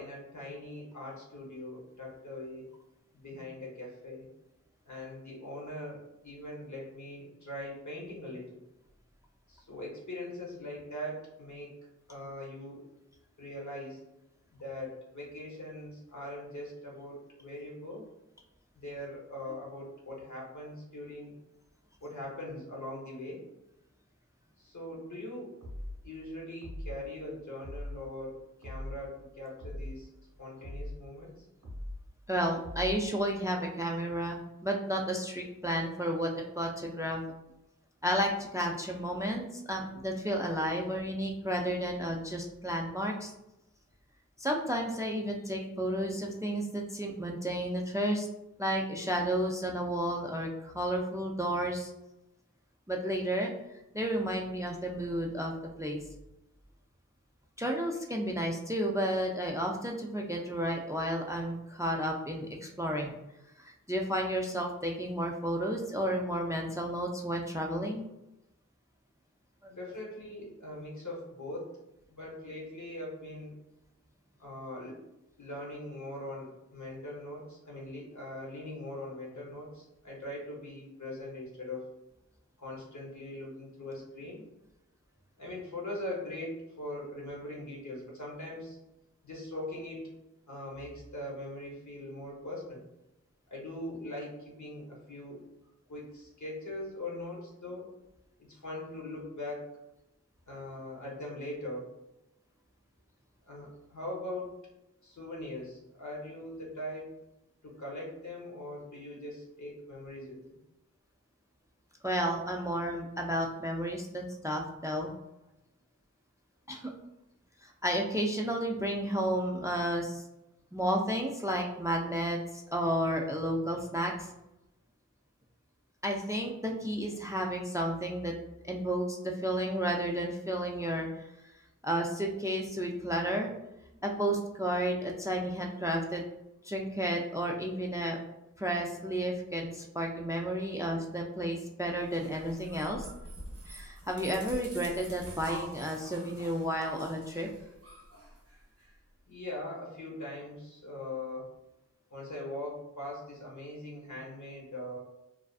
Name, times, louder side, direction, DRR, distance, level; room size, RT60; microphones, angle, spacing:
voice 1, 0.0-2.7 3.1-4.3 4.9-8.6 9.5-11.7 12.1-12.9 13.4-14.0 14.6-18.1 18.8-21.4 22.0-23.4 24.6-25.5 26.0-30.1 30.4-31.5 69.7-71.7 72.1-73.5 74.4-75.0 75.4-81.9 82.6-84.4 85.4-88.8 89.2-90.1 90.5-92.8 93.5-95.4 95.9-97.9 98.4-99.7 100.5-101.9 103.4-104.5 105.0-107.1 107.6-110.6 133.9-134.0 149.3-151.5 152.1-155.0, left 1 dB, 70° left, -3 dB, 0.9 m, -41 dB
sound 1, 25.6-26.0 26.6-27.0 27.6-28.0 28.6-29.0 29.6-30.0 30.6-31.0 31.6-32.0 32.6-33.0, left 1 dB, 80° right, 0.8 m, -40 dB
voice 2, 32.3-37.2 38.0-43.3 44.4-48.3 48.6-51.9 52.9-53.5 53.9-55.5 55.8-56.0 57.6-63.1 63.6-68.0 69.6-69.7 112.0-115.1 116.7-116.9 117.6-120.3 120.7-124.3 126.0-128.3 128.7-131.2 131.8-133.5 134.0-136.2 136.6-138.2 138.6-143.1 143.7-147.5, equal, 10° right, 1 dB, 0.3 m, -32 dB
sound 2, 142.0-148.9, right 1 dB, 50° right, 0.7 m, -47 dB
2.4 x 2.3 x 2.3 m, 0.91 s
wide cardioid pair, 40°, 31 cm